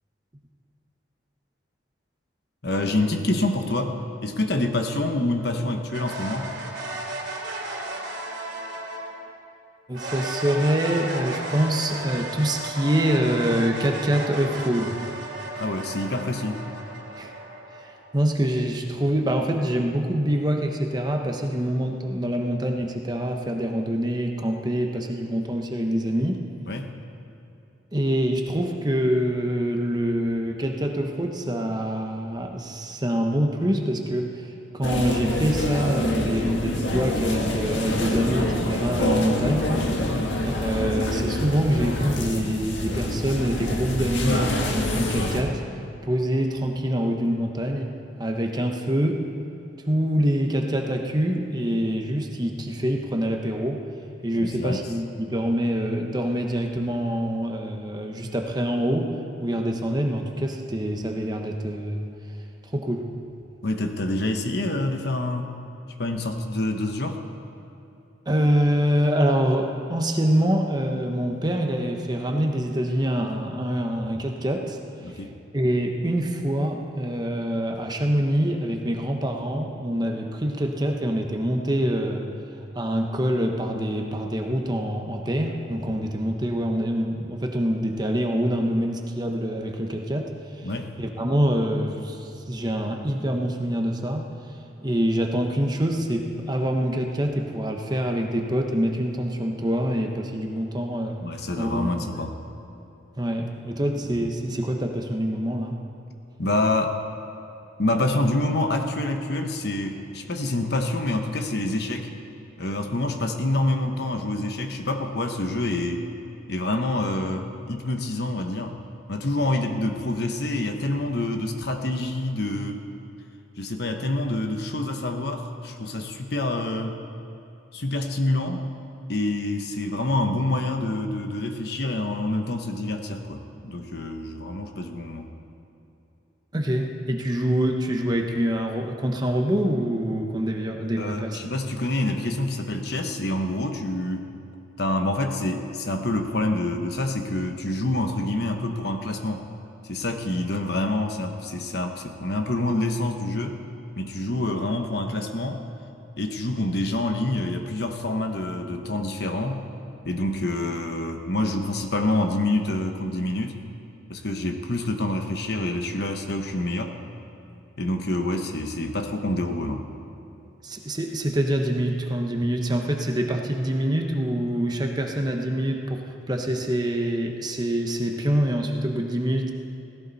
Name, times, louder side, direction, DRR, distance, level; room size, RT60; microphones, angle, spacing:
voice 1, 2.6-3.9 4.2-6.5 15.6-16.6 26.7-26.9 40.0-40.3 54.6-54.9 63.6-65.5 66.0-67.2 75.0-75.4 90.6-90.9 101.2-102.3 104.0-104.1 106.4-107.0 107.8-112.1 112.6-116.0 116.5-118.7 119.1-122.8 123.6-127.0 127.7-128.6 129.1-135.3 141.0-144.3 144.8-149.5 149.8-153.6 154.0-155.6 156.2-159.6 160.0-163.6 164.1-166.9 167.8-169.8, left 2 dB, 60° left, 5 dB, 1.1 m, -27 dB
sound 1, 5.9-9.3 9.9-18.1, right 1 dB, 70° right, 2.7 m, -34 dB
voice 2, 9.9-15.0 17.2-17.3 17.8-26.4 27.9-39.7 40.4-45.6 46.0-47.9 48.2-49.2 49.8-53.8 54.2-59.1 59.4-62.1 62.6-63.1 68.3-74.8 75.1-75.2 75.5-82.2 82.7-90.3 90.6-90.7 91.0-94.3 94.8-101.2 101.6-102.3 103.2-105.8 136.5-141.4 170.6-179.5, equal, 20° right, 3 dB, 1.0 m, -25 dB
sound 2, 34.8-45.4, left 1 dB, 80° left, 1.6 m, -26 dB
17.0 x 16.0 x 4.1 m, 2.9 s
head